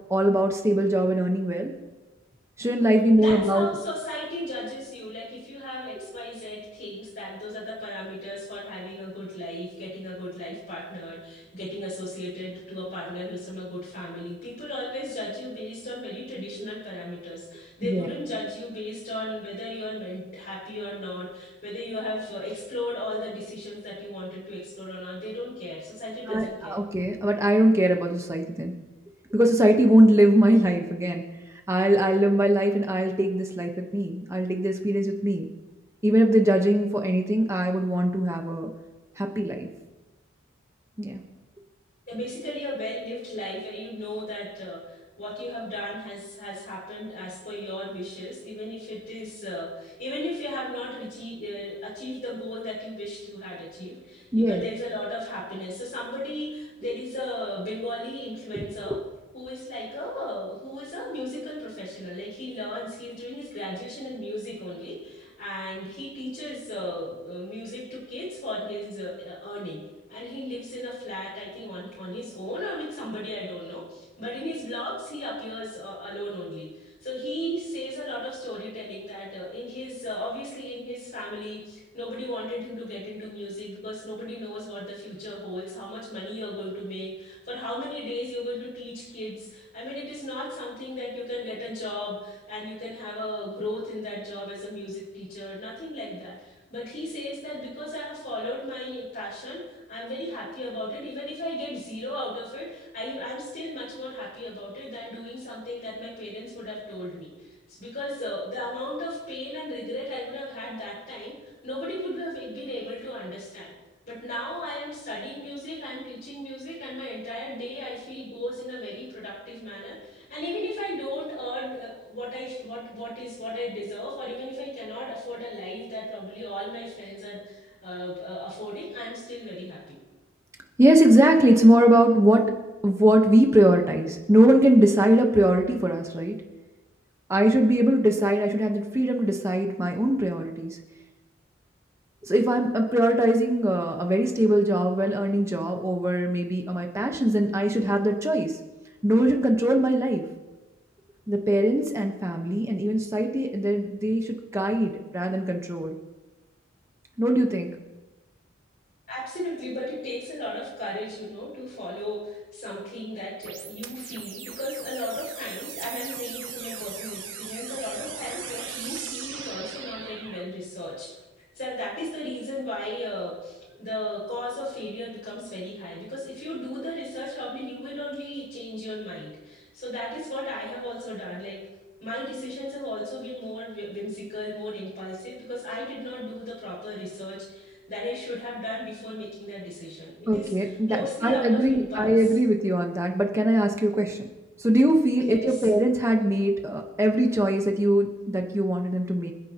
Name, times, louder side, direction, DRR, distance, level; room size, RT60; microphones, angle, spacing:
voice 1, 0.1-1.7 2.6-3.7 17.8-18.1 26.3-28.7 29.3-31.2 31.7-35.5 36.0-38.7 39.2-39.7 41.0-41.2 54.3-54.6 58.5-58.6 130.8-132.5 132.8-136.4 137.3-140.8 142.2-148.5 149.0-150.2 151.3-156.0 157.2-157.7 190.3-194.3 194.6-199.3, right 1 dB, 15° right, 3 dB, 1.2 m, -21 dB
voice 2, 3.2-26.8 42.1-59.0 59.3-69.8 70.1-113.7 114.0-130.0 159.1-181.6 182.0-192.1 195.2-195.6, left 1 dB, 50° left, -8 dB, 6.1 m, -35 dB
sound 1, 163.4-170.4, right 8 dB, 85° right, 1.5 m, -38 dB
28.5 x 10.0 x 3.0 m, 1.1 s
head